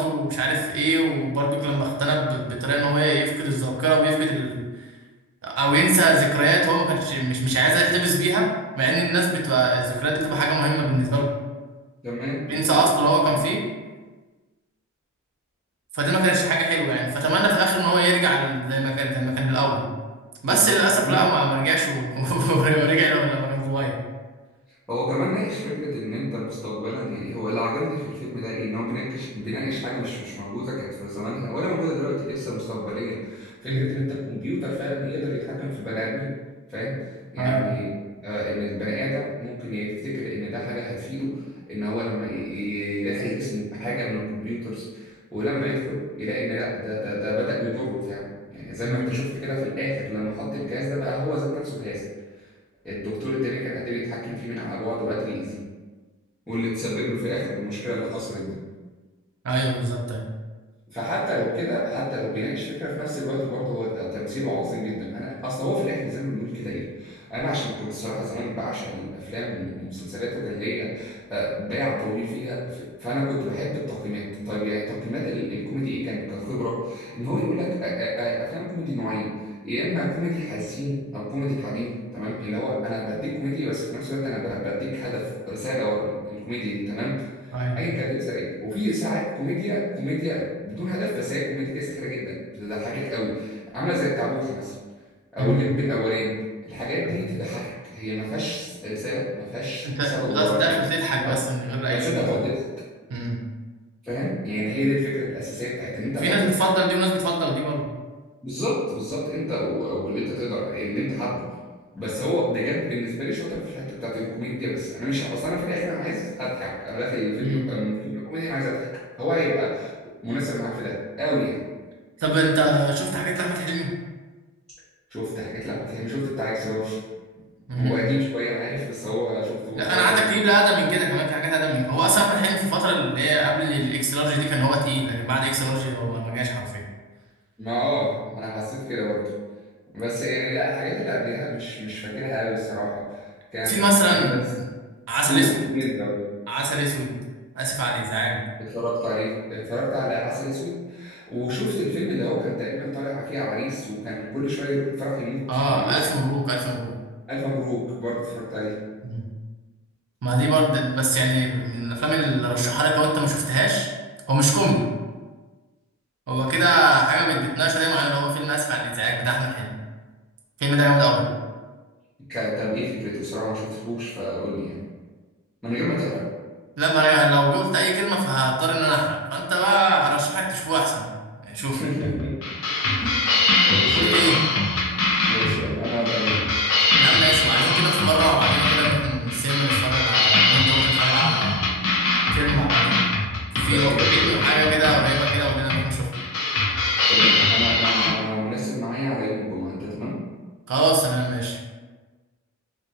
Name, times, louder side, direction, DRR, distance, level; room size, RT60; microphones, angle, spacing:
voice 1, 0.0-4.6 5.4-8.5 8.8-11.3 12.5-13.6 15.9-19.8 20.4-24.0 33.7-33.9 37.4-37.7 48.8-49.1 59.4-60.2 87.5-87.8 95.4-95.7 97.0-97.1 99.8-102.3 103.1-103.4 106.2-107.9 117.4-117.7 122.2-123.9 127.7-128.0 129.7-136.8 143.7-144.5 145.1-145.5 146.5-147.1 147.6-148.4 155.5-156.9 159.0-159.2 160.2-163.9 164.3-164.8 166.3-169.7 170.6-171.2 176.8-181.1 181.4-181.8 183.9-184.4 187.0-191.6 192.3-193.0 193.6-196.1 200.7-201.6, right 2 dB, 80° right, 1 dB, 0.5 m, -22 dB
voice 2, 12.0-12.8 20.4-21.2 24.9-36.3 36.7-37.0 37.3-37.9 38.2-52.0 52.8-55.6 56.5-58.6 60.9-94.7 95.3-96.4 96.6-100.8 101.2-101.4 101.9-102.6 104.0-106.6 108.4-111.4 111.9-118.9 119.2-119.9 120.2-121.6 125.1-127.0 127.7-130.4 137.6-139.3 139.9-144.4 145.3-146.2 148.6-156.0 157.3-158.8 172.3-174.8 175.6-176.2 181.7-182.3 183.0-183.1 183.6-184.3 185.3-186.4 187.4-187.9 193.6-194.8 196.8-200.2, equal, 5° left, -13 dB, 0.6 m, -28 dB
sound 1, 182.0-198.1, left 3 dB, 75° left, 0.5 m, -21 dB
2.2 x 2.1 x 2.7 m, 1.3 s
head